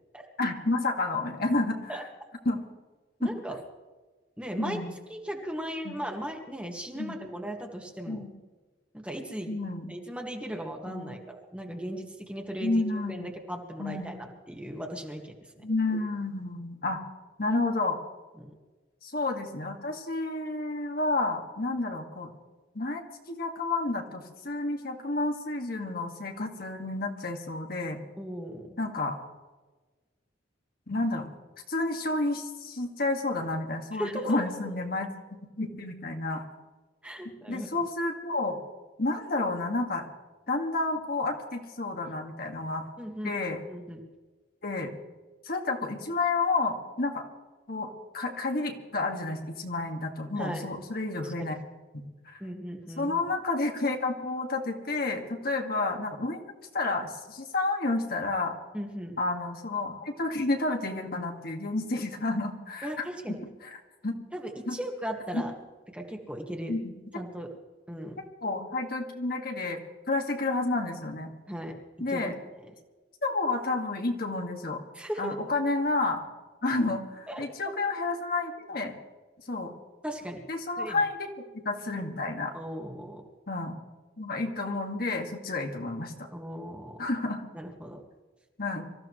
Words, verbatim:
あ、まさかのみたいな。なんか、ね、毎月ひゃくまん円、まあ、毎ね、死ぬまでもらえたとしても、なんかいつ、うん、いつまで生きるかわかんないから、なんか現実的にとりあえずいちおくえんだけパッてもらいたいなっていう私の意見ですね。うん。あ、なるほど。うん、そうですね。私は、なんだろう、こう、毎月ひゃくまんだと普通にひゃくまん水準の生活になっちゃいそうで、なんか、なんだろう、普通に消費しちゃいそうだな、みたいな、そういうところに住んで毎月行ってみたいな。で、そうすると、なんだろうな、なんか、だんだんこう飽きてきそうだな、みたいなのがあって、で、そうやったらこういちまん円を、なんか、こう、か、限りがあるじゃないですか、いちまん円だと。もうそ、はい、それ以上増えない。その中で計画を立てて、例えば、なんか運用したら、資産運用したら、うんうん、あの、その、配当金で食べていけるかなっていう現実的な、あの。確かに。多分いちおくあったら、てか結構いける、ちゃんと。うん、結構配当金だけで暮らしていけるはずなんですよね。はい。で、そっちの方が多分いいと思うんですよ。あのお金が、あの、いちおくえんを減らさないで、そう。確かに。で、その範囲で生活するみたいな。おうん。のがいいと思うんで、そっちがいいと思いました。おなるほど。うん。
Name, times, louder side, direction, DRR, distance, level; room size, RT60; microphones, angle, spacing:
voice 1, 0.4-1.9 2.5-2.6 3.2-3.3 4.6-4.9 5.9-6.0 6.9-7.2 8.1-8.3 9.5-9.9 10.9-11.1 12.6-13.4 13.8-14.1 15.6-17.0 17.4-18.0 19.0-22.3 22.8-28.0 28.8-29.2 30.9-31.3 31.7-35.1 35.6-36.4 37.5-38.6 39.0-40.1 40.5-42.9 43.2-43.6 44.6-45.0 45.4-47.3 47.7-51.6 51.9-52.4 53.0-56.4 56.7-58.6 59.2-62.9 63.3-63.4 64.0-64.1 64.7-64.8 65.3-65.4 66.7-66.9 68.4-69.8 70.1-71.3 72.0-72.4 73.2-74.8 75.2-76.2 76.6-78.9 79.5-79.7 80.5-81.3 81.7-82.5 83.5-83.7 84.2-86.3 87.0-87.4 88.6-88.9, left 2 dB, 55° left, 3 dB, 2.0 m, -30 dB
voice 2, 3.2-3.6 4.4-4.8 5.1-8.2 8.9-9.5 9.9-12.8 13.1-15.6 18.4-18.5 28.2-28.8 33.9-34.4 37.0-37.9 43.0-43.3 43.7-44.0 50.4-50.7 51.2-51.5 52.4-53.2 58.7-59.2 62.8-63.4 64.3-65.5 65.9-66.7 67.1-67.5 67.9-68.2 71.5-71.8 72.1-72.3 74.9-75.4 77.3-77.4 80.0-80.4 80.8-81.0 82.5-83.2 86.3-87.1 87.5-88.0, equal, 5° right, 1 dB, 1.9 m, -37 dB
25.5 x 14.5 x 3.2 m, 1.3 s
head